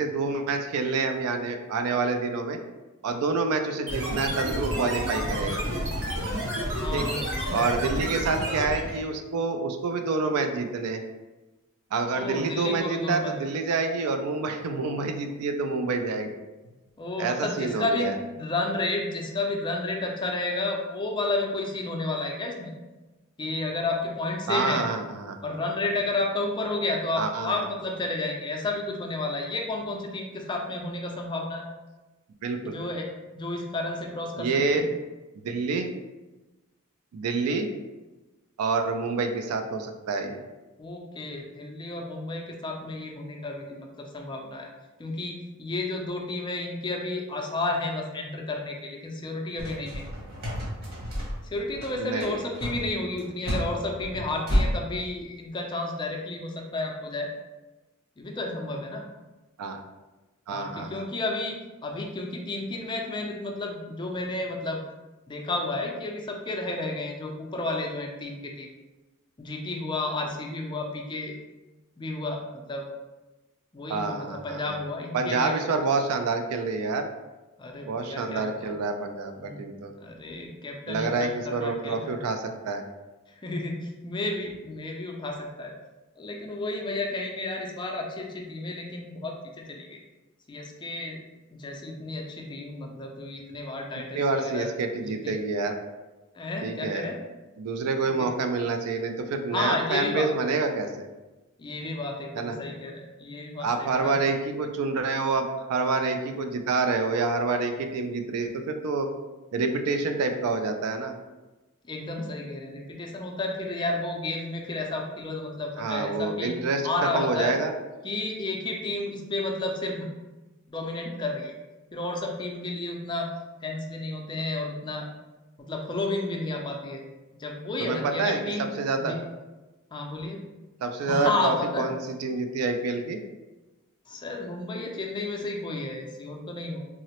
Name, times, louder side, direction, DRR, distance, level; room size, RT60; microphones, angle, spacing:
voice 1, 0.0-2.6 3.0-5.6 6.9-7.0 7.5-11.0 11.9-16.3 17.2-18.1 24.5-25.4 27.2-27.5 32.4-32.8 34.4-34.9 35.4-35.9 37.1-37.7 38.6-40.4 52.0-52.4 59.6-59.8 60.5-61.0 73.9-74.7 75.1-77.0 77.9-79.9 80.9-82.8 94.1-95.8 96.6-97.1 97.6-101.1 102.3-102.6 103.6-109.1 109.5-111.1 115.8-116.9 117.1-117.7 127.8-129.2 130.8-133.2, right 4 dB, 75° right, 6 dB, 0.4 m, -27 dB
sound 1, 3.9-9.0, equal, 60° right, 0.7 m, -30 dB
voice 2, 6.6-7.9 12.2-13.5 17.0-22.7 23.4-24.8 25.4-31.6 32.6-34.9 40.8-44.7 45.0-50.0 51.4-57.3 58.2-59.1 60.5-64.8 65.3-68.7 69.4-71.4 72.0-72.4 72.7-72.8 73.7-75.8 77.6-78.7 79.4-79.7 80.0-82.2 83.3-85.7 86.2-90.0 90.5-91.2 91.5-94.7 95.1-95.4 96.3-97.2 98.2-98.3 99.5-100.3 101.6-104.1 111.9-116.6 116.8-117.5 118.0-120.1 120.7-121.5 121.9-123.3 123.6-125.1 125.6-127.0 127.4-128.7 129.0-129.2 129.9-130.4 131.0-131.9 134.1-136.9, left 2 dB, 20° left, 1 dB, 0.4 m, -32 dB
sound 2, 49.6-54.6, equal, 45° right, 1.1 m, -30 dB
3.6 x 2.0 x 2.8 m, 1.1 s
head